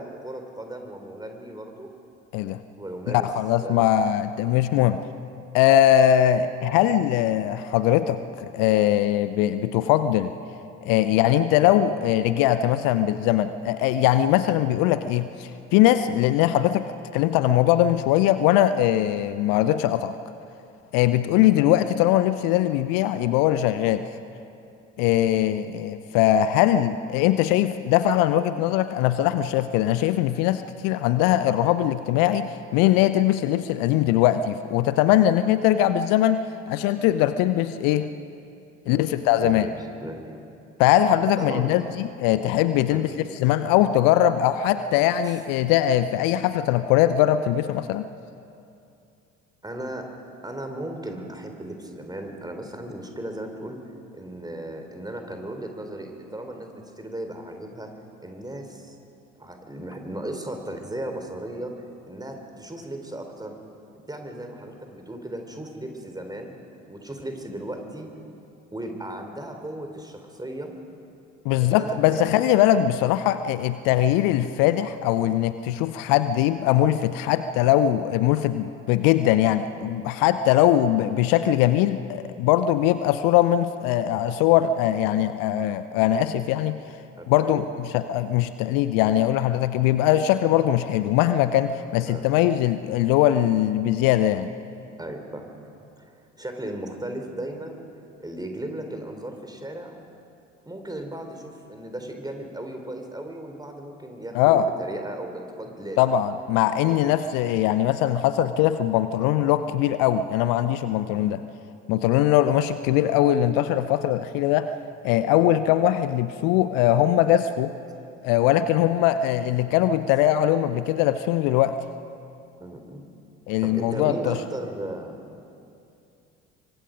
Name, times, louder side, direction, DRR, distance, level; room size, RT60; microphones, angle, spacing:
voice 1, 0.0-1.9 2.8-3.3 3.6-3.9 6.7-6.8 11.1-11.2 25.0-25.1 38.8-39.1 39.4-40.4 41.4-41.7 42.9-43.1 45.1-45.4 49.6-50.1 50.4-53.8 54.1-57.9 58.2-59.0 59.4-61.7 62.0-63.5 64.1-66.5 66.9-68.1 68.7-70.7 71.6-72.4 80.2-80.3 87.2-87.7 92.1-92.3 95.0-95.5 96.0-97.8 98.2-100.0 100.7-106.2 111.1-111.3 115.7-115.8 122.6-123.0 123.6-125.4, right 1 dB, 10° right, 4 dB, 3.8 m, -36 dB
voice 2, 3.1-5.0 5.5-10.3 10.8-16.9 17.1-20.2 20.9-24.0 25.0-36.4 36.7-38.1 38.9-39.7 40.8-43.1 43.4-48.1 71.4-86.8 87.3-87.6 87.9-94.5 104.3-104.7 106.0-111.4 111.9-114.7 115.0-117.7 118.2-121.8 123.5-124.4, left 12 dB, 60° left, 12 dB, 0.8 m, -21 dB
26.5 x 24.5 x 5.2 m, 2.6 s
figure-of-eight pair, 55°, 39 cm